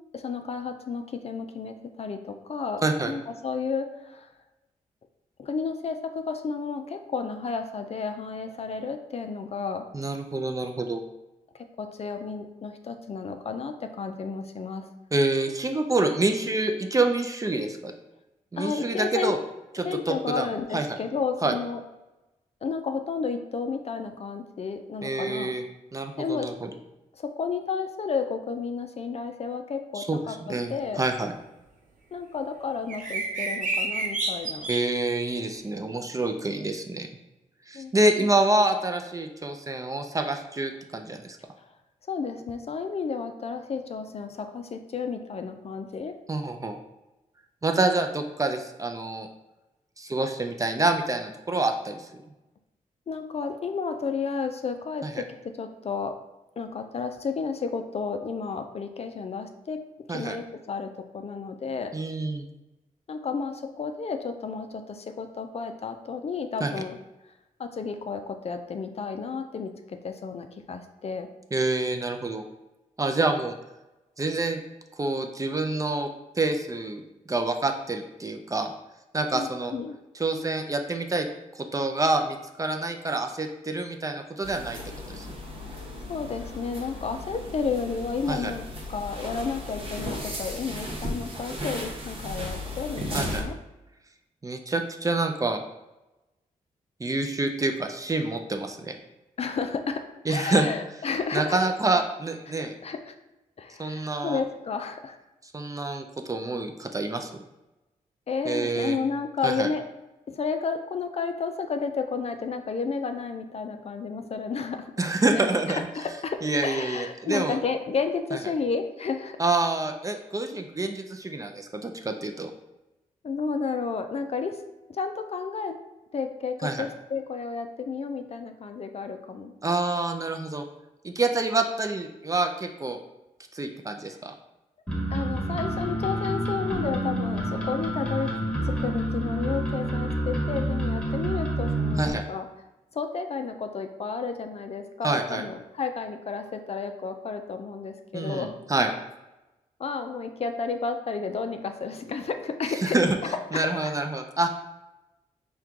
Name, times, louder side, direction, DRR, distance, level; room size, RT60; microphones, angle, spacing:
voice 1, 0.1-4.3 5.4-9.9 11.8-14.9 18.6-19.4 19.8-21.8 22.6-25.5 26.2-26.5 27.1-31.0 32.1-34.7 37.7-37.9 38.2-38.3 41.6-41.7 42.1-46.2 53.1-56.2 56.6-59.8 60.1-61.9 63.1-67.0 67.6-71.3 79.3-80.0 85.7-85.8 86.1-93.6 99.4-101.6 102.8-103.2 103.6-105.2 108.3-109.8 110.3-114.9 115.3-119.4 123.2-124.6 124.9-125.8 126.1-129.5 135.1-138.3 138.6-142.5 142.9-148.5 149.8-153.9, left 5 dB, 45° left, 7 dB, 0.4 m, -32 dB
voice 2, 2.8-3.1 9.9-11.0 15.1-17.9 18.5-19.4 19.8-20.5 20.7-21.0 21.4-21.6 25.0-25.6 25.9-26.7 29.9-30.2 30.5-31.3 34.7-37.1 37.7-41.4 46.3-46.8 47.6-49.3 50.0-52.1 55.0-55.2 60.1-60.4 61.9-62.4 66.6-66.7 71.5-72.4 73.0-73.5 74.2-74.6 75.0-76.1 76.4-77.0 77.3-78.7 79.1-79.7 80.2-81.3 81.6-84.8 85.1-85.3 88.3-88.5 93.1-93.4 94.4-95.6 97.0-98.9 100.3-100.7 101.3-102.7 103.8-104.4 105.5-107.3 108.5-109.0 109.4-109.7 115.0-115.9 116.4-117.6 118.3-118.4 119.4-122.5 126.6-126.9 129.6-130.6 131.0-133.0 133.5-134.3 142.0-142.2 145.0-145.4 148.1-148.9 152.8-153.2 153.5-154.5, right 2 dB, 25° right, 5 dB, 0.5 m, -27 dB
sound 1, 32.9-34.8, right 2 dB, 65° right, 0.8 m, -28 dB
sound 2, 84.4-93.4, left 1 dB, 40° right, 1.0 m, -36 dB
distant bass, 134.9-142.1, right 1 dB, 5° left, 1.4 m, -28 dB
4.4 x 2.3 x 3.6 m, 0.99 s
cardioid pair, 60°, 14 cm